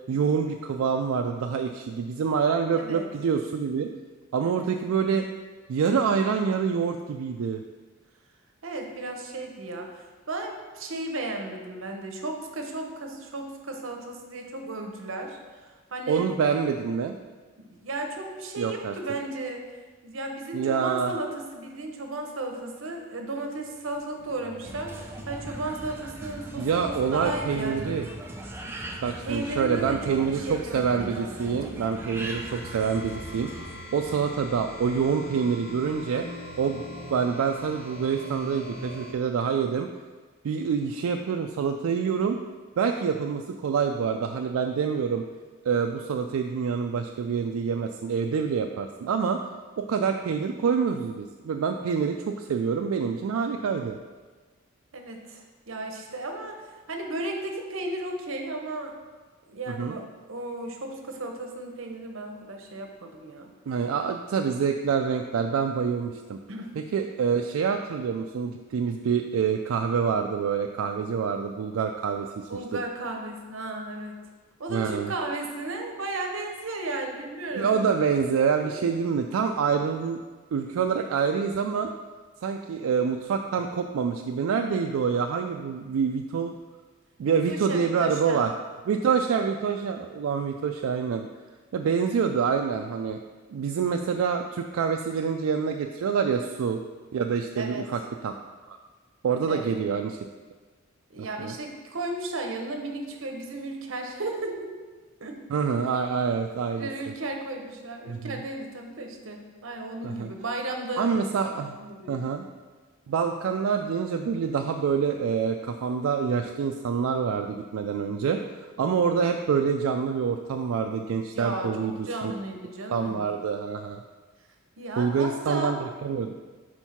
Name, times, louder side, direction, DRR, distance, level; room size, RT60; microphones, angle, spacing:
voice 1, 0.1-3.9 4.3-5.3 5.7-7.6 16.1-17.1 18.6-18.9 20.5-21.1 26.5-28.1 29.0-33.5 33.9-36.3 36.6-36.8 37.1-39.9 40.4-42.4 42.8-45.2 45.7-54.0 59.8-60.0 63.7-66.4 66.9-72.5 74.7-75.1 77.5-80.2 80.5-81.9 82.4-86.5 87.2-88.5 88.9-91.3 91.7-93.2 93.5-96.8 97.1-98.3 98.7-98.8 99.2-100.2 101.4-101.6 105.5-106.9 108.1-108.3 110.0-110.3 111.0-111.8 112.1-112.4 113.1-118.4 118.8-122.1 122.9-124.0 125.0-126.3, right 6 dB, 85° right, 4 dB, 0.3 m, -26 dB
voice 2, 2.7-3.1 4.4-4.7 8.6-16.3 17.6-19.6 20.0-28.0 29.0-31.8 54.9-58.9 59.5-63.5 63.8-64.0 66.5-66.7 72.5-74.2 74.6-77.7 78.6-78.7 87.3-88.5 88.9-89.5 97.6-97.8 99.5-99.7 101.1-104.8 105.2-105.4 106.7-111.1 111.6-112.3 121.3-123.3 124.8-125.8, right 2 dB, 70° right, 3 dB, 0.8 m, -35 dB
sound 1, 23.6-37.0, equal, 85° left, 1.3 m, -55 dB
sound 2, 24.6-33.8, right 1 dB, 10° right, 0.5 m, -39 dB
sound 3, 32.1-39.1, left 1 dB, 50° left, 0.6 m, -41 dB
4.5 x 4.4 x 5.7 m, 1.4 s
head